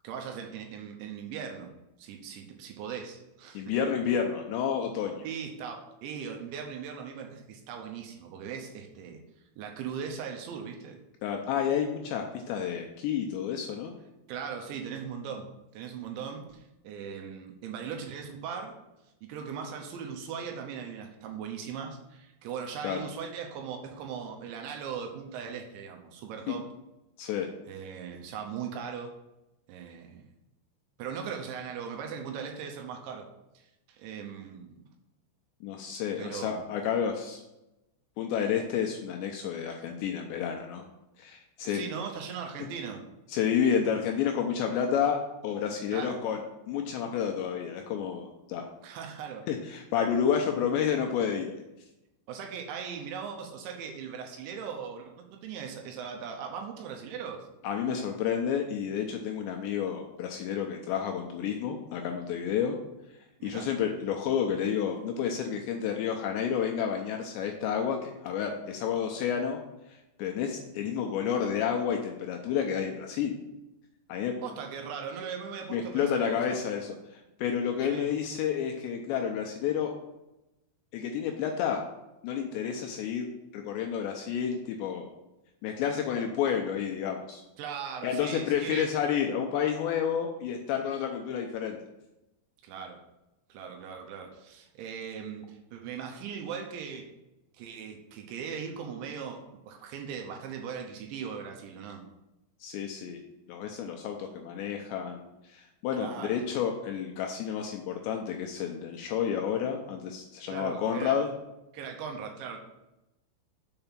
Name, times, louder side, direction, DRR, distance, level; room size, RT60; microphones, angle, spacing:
voice 1, 0.0-1.7 2.0-3.7 5.2-9.2 9.6-11.0 14.3-18.8 19.2-26.7 27.7-29.1 29.7-30.3 31.0-33.3 33.5-34.7 36.2-36.6 41.7-43.0 45.9-46.2 48.8-49.5 52.3-57.5 63.4-63.8 74.4-76.6 77.9-78.1 87.6-88.9 92.6-93.0 93.5-97.1 97.5-102.0 106.0-106.5 110.5-111.2 111.7-112.6, right 7 dB, 75° right, 2 dB, 3.0 m, -39 dB
voice 2, 3.5-5.3 11.2-13.9 22.8-23.0 26.5-26.6 27.2-27.5 35.6-37.4 38.2-40.8 41.2-41.8 43.3-46.4 46.7-48.7 49.5-51.6 57.6-62.8 63.4-69.6 69.9-73.4 74.1-74.4 75.7-79.9 80.9-81.8 82.2-83.3 83.5-85.1 85.6-87.4 88.0-91.8 102.6-103.2 103.5-111.3, left 8 dB, 80° left, 2 dB, 2.6 m, -30 dB
6.9 x 5.4 x 7.3 m, 0.95 s
omnidirectional pair, 5.7 m